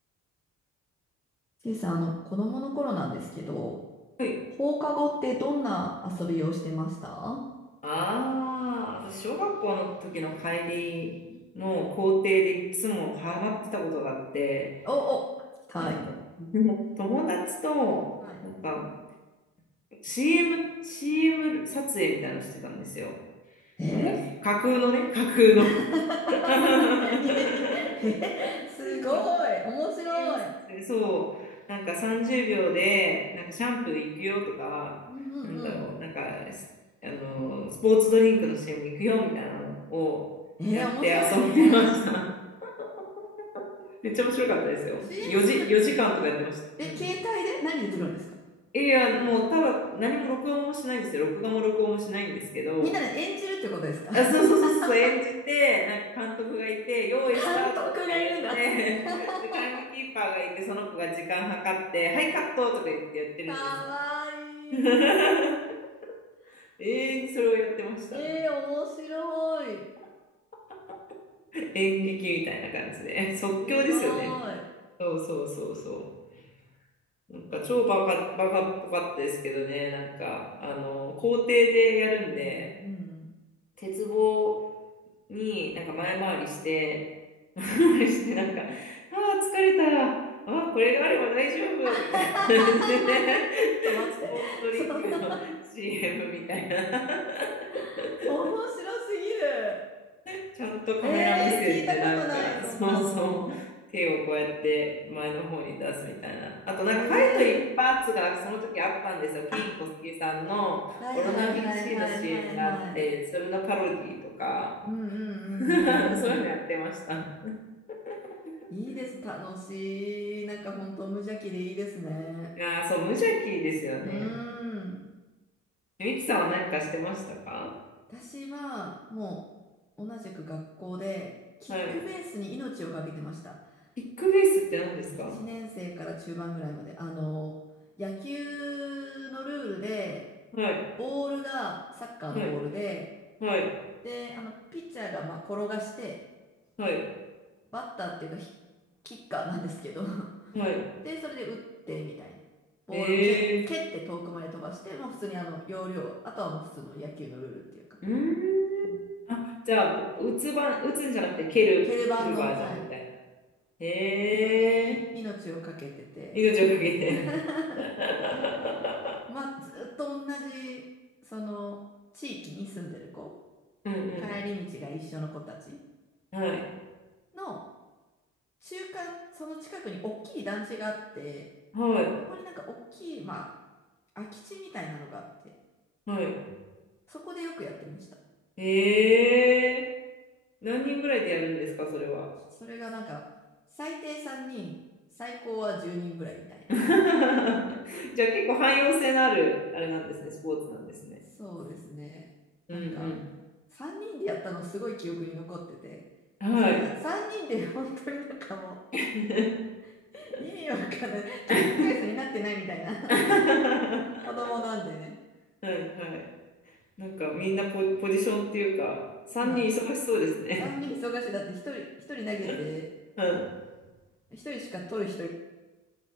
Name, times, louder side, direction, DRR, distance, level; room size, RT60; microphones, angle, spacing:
voice 1, 1.6-3.8 4.6-7.4 14.8-15.2 15.7-16.0 18.2-18.4 23.8-24.2 25.6-26.5 27.0-30.5 35.0-35.8 40.6-42.0 45.0-46.0 46.8-48.4 52.8-54.9 57.3-58.8 59.0-59.8 63.5-64.9 68.1-69.8 73.6-74.6 82.3-83.3 91.8-95.4 97.7-99.8 101.0-103.6 106.9-107.6 109.5-109.7 111.0-113.0 114.8-116.4 118.7-122.5 124.0-125.1 128.1-129.4 130.0-131.3 131.6-133.5 135.3-137.5 138.0-140.2 141.0-143.0 144.0-146.2 147.7-148.5 149.0-150.6 151.0-151.6 151.9-152.4 152.9-153.4 153.7-157.8 158.8-158.9 161.9-162.8 164.4-166.4 167.1-167.8 169.3-170.8 171.2-171.8 172.1-173.3 174.2-175.8 177.3-177.6 178.6-181.5 182.3-183.5 184.2-185.2 187.1-188.1 192.6-193.2 193.7-194.7 195.2-196.8 201.4-202.3 202.7-203.1 203.7-206.0 206.6-208.8 210.1-213.4 214.3-215.2 219.4-219.6 220.6-221.8 222.1-222.9 224.3-225.3, left 1 dB, 10° left, -3 dB, 0.7 m, -34 dB
voice 2, 7.8-11.1 11.5-14.7 15.8-16.1 16.4-18.0 18.4-18.8 20.0-23.2 23.9-24.1 24.4-25.7 26.3-28.5 28.8-29.2 30.2-30.3 30.7-35.0 35.4-36.6 37.0-40.2 40.7-42.2 42.6-43.3 43.5-43.7 44.0-47.0 48.7-52.9 54.1-55.2 55.5-63.7 64.7-65.6 66.5-68.2 71.5-74.3 75.0-76.0 77.3-82.7 83.8-84.5 85.3-87.0 87.6-90.1 90.5-94.0 94.3-95.5 95.8-98.3 100.3-103.6 103.9-109.7 110.0-114.7 115.5-117.5 118.0-118.7 122.6-124.3 126.0-127.7 131.7-132.0 134.2-135.4 140.5-140.8 142.3-142.5 143.4-143.7 146.8-147.0 150.5-150.8 152.9-153.6 158.0-159.0 159.3-161.9 162.2-163.1 163.8-165.0 166.3-167.2 167.8-169.2 173.8-174.3 176.3-176.6 181.7-182.1 186.1-186.3 188.6-189.8 190.6-192.3 196.7-201.2 202.7-203.2 206.4-206.8 208.9-209.5 210.3-210.4 211.5-211.9 213.1-214.3 215.6-216.2 217.0-219.0 219.3-220.6 222.4-222.6 223.2-223.4, left 1 dB, 25° left, 0 dB, 1.3 m, -27 dB
4.2 x 4.2 x 5.4 m, 1.1 s
cardioid pair, 90°, 30 cm